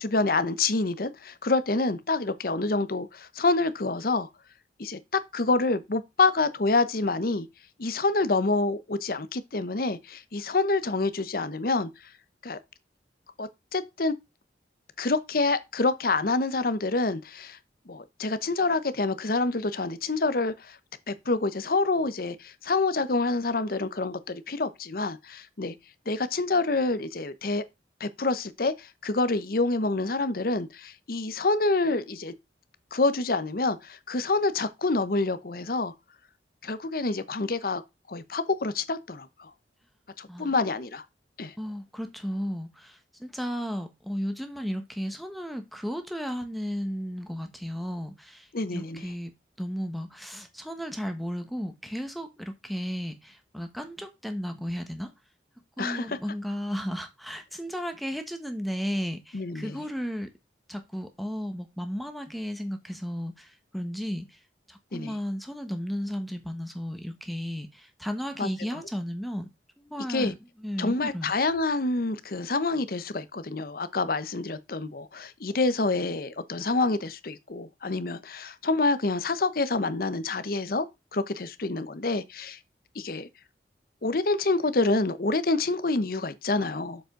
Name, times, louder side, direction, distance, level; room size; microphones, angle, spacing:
voice 1, 0.0-4.3 4.8-7.5 7.8-11.9 12.4-12.6 13.4-14.1 15.0-17.6 17.9-20.8 21.1-25.7 26.1-27.6 28.0-32.3 32.9-35.9 36.6-37.8 38.1-39.5 40.2-41.0 41.4-41.5 48.5-49.0 55.8-56.2 59.3-59.8 64.9-65.2 68.4-68.8 70.1-70.3 70.8-80.9 81.1-82.6 82.9-83.3 84.0-87.0, left 3 dB, 55° left, 0.8 m, -27 dB
voice 2, 41.6-49.3 49.6-55.1 55.8-60.3 60.7-64.3 64.7-69.5 69.8-70.4 70.6-71.3, equal, ahead, 1.2 m, -34 dB
7.2 x 5.2 x 5.1 m
head